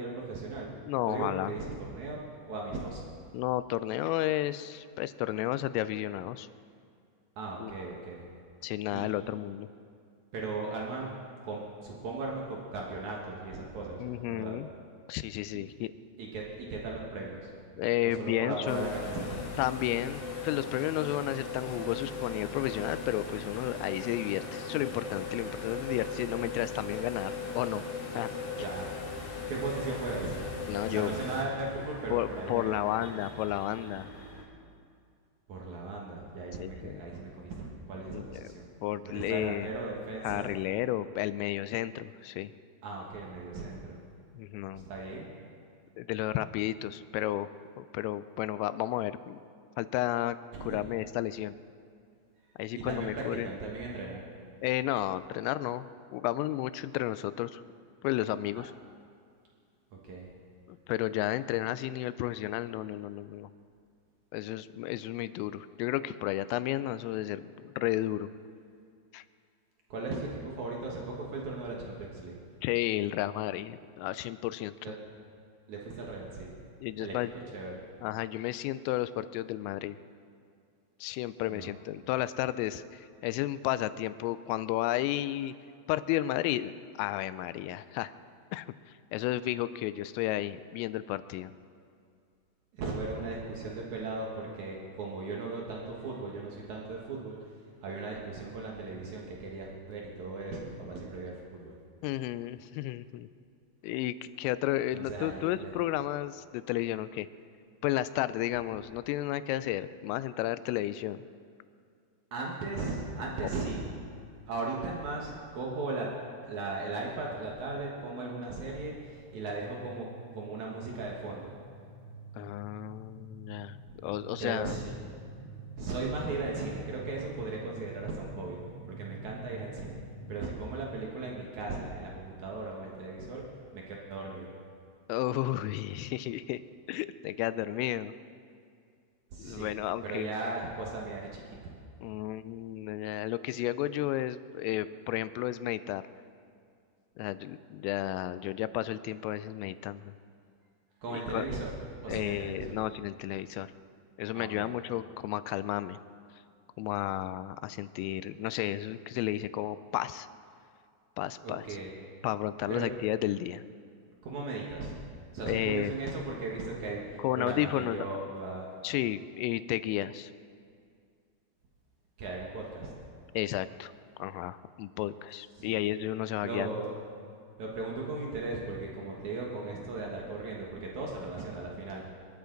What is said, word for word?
No, Lo digo porque ojalá. dice torneo o amistoso. No, torneo es, pues torneo es de aficionados. Ah, ok, ok. Sin nada del otro Y, mundo. pero arman, com- supongo arman co- campeonatos y esas cosas, ¿verdad? Ujú. Sí, sí, sí. Y, ¿Y qué, y qué tal los premios? ¿O eh, solo por bien, amor a la son camiseta? también, pues los premios no se van a ser tan jugosos como a nivel profesional, pero pues uno ahí se divierte. Eso es lo importante, lo importante es divertirse, no me interesa también ganar, o no. Ah, Ya. ¿Qué posición juegas? no, O sea, no yo sé nada de fútbol, pero por, por ahí por la medio. banda, por la banda. Por la banda, y ahí sí Sí, me, que- sí. ahí sí me cogiste. ¿Cuál es esa Eh, posición? Por Pues está delantero, eh, defensa. carrilero, el medio centro, sí. Ah, ok, medio centro. No, ¿Está bien? de los rapiditos, pero, pero bueno, va- vamos a ver. Falta curarme de esta lesión. Ahí sí Y cuando también me cure. practican, también entrenan. Eh, no, entrenar no. Jugamos mucho entre nosotros, pues los amigos. Ah, ok. Pero ya entrenar así a nivel profesional, no, no, no, no, no. Eso es, eso es muy duro. Yo creo que por allá también, ¿no? Eso debe ser re duro. ¿Cuál es tu equipo favorito? Hace poco fue el torneo de la Champions League. Sí, el Real Madrid, al cien por ciento. Le, le fuiste al Real, sí. Y ellos El van, equipo es chévere. ajá, yo me siento de los partidos del Madrid. Siempre me No. siento en todas las tardes. Ese es un pasatiempo. Cuando hay partido del Madrid, Ave María. Ja. Eso es fijo que yo estoy ahí viendo el partido. Eso era una discusión de pelados porque como yo no veo tanto fútbol, yo no soy tanto de fútbol, había una discusión con la televisión que querías ver y todo eso. Mi papá siempre veía fútbol. Ujú. ¿Y qué qué otro? eh, no, Entonces ¿Tú, tú ahí ves le... programas de televisión o qué? Pues en las tardes, digamos, no tienes nada que hacer. Vas a entrar a ver televisión. Antes, antes sí. Ahorita es más, cojo la, la- el iPad, la tablet, pongo alguna serie y la dejo como, como una música de fondo. Ah, ya. O, o Pero sea, sí, soy más de ir al cine. Creo que eso podría considerar hasta un hobby, porque me encanta ir al cine. Pero si pongo la película en mi casa, en la computadora o en el televisor, me quedo dormido. uy, te quedas dormido. Sí, Bueno, pero aunque ya es cosa mía de chiquito. mm, ya, lo que sí hago yo es, eh, por ejemplo, es meditar. O sea, yo, ya, yo ya paso el tiempo a veces meditando. ¿Con Y el cua- televisor o sin el eh, televisor? no, sin el televisor. Eso me Ah, ok. ayuda mucho como a calmarme, como a, a sentir, no sé, eso que se le dice como paz, paz, Ok. paz, para afrontar las Pero, actividades del día. ¿cómo meditas? O sea, soy curioso Eh, en eso porque he visto que hay con programas de audífonos, yoga, sí, y te guías. que hay un podcast. Exacto, ajá, un podcast. Y ahí Sí. es donde uno se va guiando. Lo, lo pregunto con interés porque, como te digo, con esto de andar corriendo, porque todo se relaciona a la final.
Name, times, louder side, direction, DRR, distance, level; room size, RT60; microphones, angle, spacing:
voice 1, 0.0-0.7 1.1-2.2 2.5-3.0 7.4-8.2 8.9-9.0 10.3-11.1 11.4-14.6 16.2-17.5 18.0-19.4 28.6-28.9 29.3-30.4 30.8-32.9 35.5-38.6 39.0-40.5 42.8-44.0 44.8-45.3 50.5-50.7 52.7-54.2 59.9-60.3 69.9-72.4 74.8-75.0 75.7-76.5 77.0-77.2 77.5-77.8 81.5-81.7 92.7-97.4 97.8-101.7 104.9-105.7 112.3-113.8 114.5-116.1 116.4-120.1 120.3-121.5 123.8-123.9 124.4-125.0 125.8-128.6 128.8-130.0 130.3-133.4 133.7-134.5 139.3-139.7 140.0-141.7 151.0-151.7 152.0-152.7 154.3-154.7 161.4-161.9 162.7-162.9 164.2-165.0 165.3-168.7 172.2-172.9 175.6-175.8 176.4-177.0 177.6-182.1, right 3 dB, 90° right, -2 dB, 1.6 m, -37 dB
voice 2, 0.9-1.5 2.7-2.8 3.3-6.5 7.6-7.7 8.6-9.7 14.0-14.7 15.1-15.9 17.8-18.9 19.6-27.9 28.2-28.7 30.7-31.1 32.1-34.1 36.6-37.0 38.1-38.4 38.8-39.7 40.2-42.5 44.3-44.8 46.0-47.5 47.8-49.4 49.8-51.6 52.6-53.5 54.6-55.9 56.1-57.6 58.0-58.7 60.7-63.5 64.3-68.3 69.1-69.2 72.6-74.7 76.8-77.3 78.0-80.0 81.0-85.5 85.9-88.1 88.5-88.7 89.1-91.5 102.0-103.3 103.8-107.3 107.8-111.2 122.4-123.8 124.0-124.8 135.1-136.6 136.9-138.1 139.4-140.3 142.0-146.0 147.2-150.1 151.1-151.5 152.1-153.7 154.2-156.0 156.8-160.3 161.2-161.7 162.2-163.6 165.5-165.9 167.2-168.0 168.8-170.3 173.3-173.9 174.2-176.8, left 15 dB, 85° left, 15 dB, 3.1 m, -32 dB
sound 1, 18.7-31.4, left 4 dB, 70° left, 2.0 m, -38 dB
Autorickshaw ride Mumbai, 28.5-34.4, left 1 dB, 25° left, 4.0 m, -47 dB
sound 2, 118.5-130.4, right 3 dB, 65° right, 1.9 m, -47 dB
24.0 x 13.5 x 3.9 m, 2.3 s
omnidirectional pair, 5.8 m